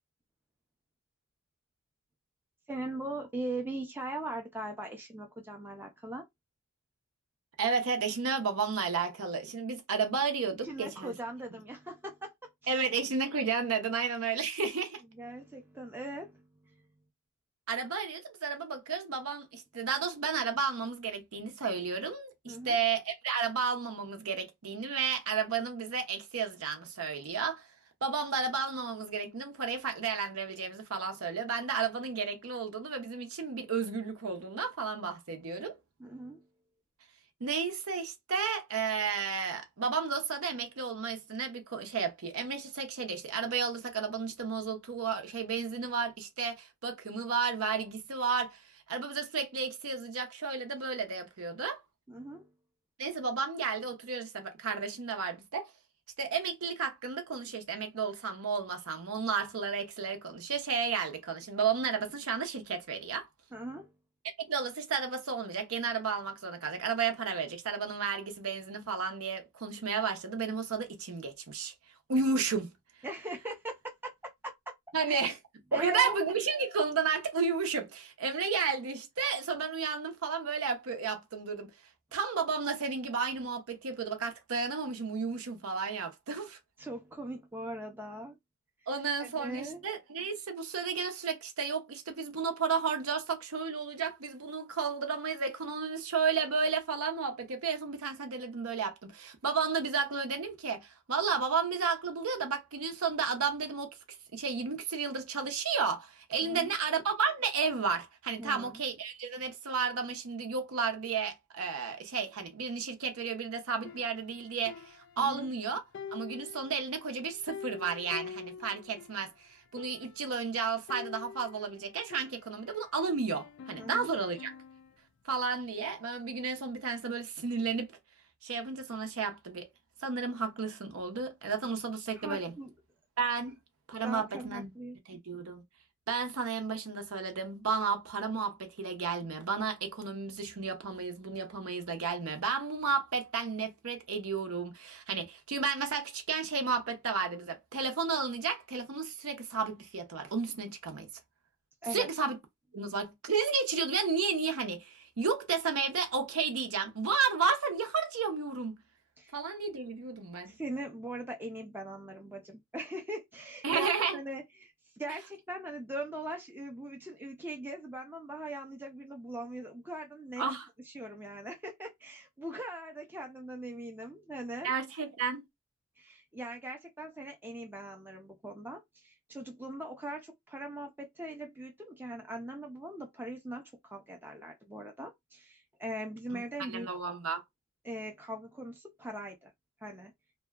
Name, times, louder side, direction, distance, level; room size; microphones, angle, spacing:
voice 1, 2.7-6.2 10.6-12.9 15.1-16.4 22.5-22.8 36.0-36.4 52.1-52.5 63.5-63.9 73.0-73.9 74.4-74.5 75.1-75.3 75.7-76.2 86.8-88.4 89.2-89.8 106.4-106.7 108.4-108.8 115.2-115.5 123.8-124.1 132.2-132.7 134.0-135.0 151.8-152.1 159.2-159.3 160.5-170.4 170.9-174.7 176.0-186.9 187.8-189.5 189.8-190.1, right 1 dB, 10° right, 0.4 m, -41 dB
voice 2, 7.6-11.1 12.7-15.0 17.7-27.7 28.0-35.8 37.4-51.8 53.0-55.7 56.2-63.3 64.5-71.7 72.1-72.7 74.9-75.4 75.7-81.7 82.1-86.6 88.9-104.0 104.3-115.8 116.1-124.5 125.2-127.9 128.4-129.7 130.0-132.5 133.2-133.6 133.9-134.7 135.1-135.6 136.1-151.1 151.9-152.4 152.7-158.7 159.3-160.5 163.6-164.2 170.4-170.7 174.6-175.5 186.3-186.4 186.7-187.4, right 5 dB, 75° right, 0.7 m, -32 dB
piano played badly, 113.8-115.6 115.9-119.2 119.5-119.6 119.8-120.4 120.9-122.9 123.3-125.0, left 6 dB, 55° left, 0.3 m, -46 dB
2.7 x 2.2 x 2.3 m
head